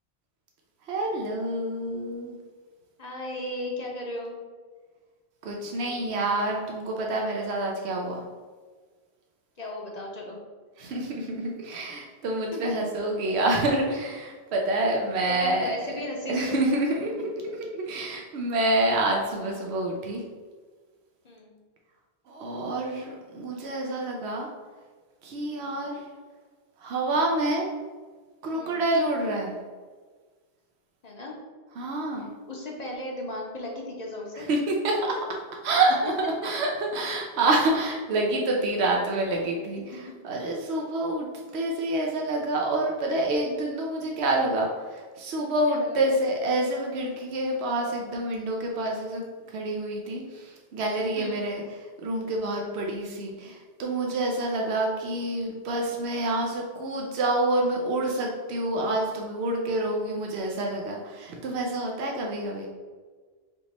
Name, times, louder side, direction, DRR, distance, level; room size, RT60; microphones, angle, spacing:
voice 1, 0.9-2.4 5.4-8.2 10.8-16.0 16.3-17.3 17.7-20.2 22.3-24.5 25.2-26.0 26.8-27.7 28.4-29.6 31.8-32.3 34.4-35.2 35.6-36.1 36.4-51.6 52.0-62.7, right 2 dB, 90° right, 0 dB, 0.9 m, -27 dB
voice 2, 3.0-4.4 9.6-10.4 12.5-12.7 15.2-16.6 17.2-17.3 21.2-21.5 25.5-25.8 28.5-28.8 31.0-31.4 32.5-34.5 45.7-46.0 51.1-51.4, left 1 dB, 45° left, -1 dB, 0.7 m, -36 dB
3.5 x 2.9 x 4.0 m, 1.4 s
omnidirectional pair, 1.1 m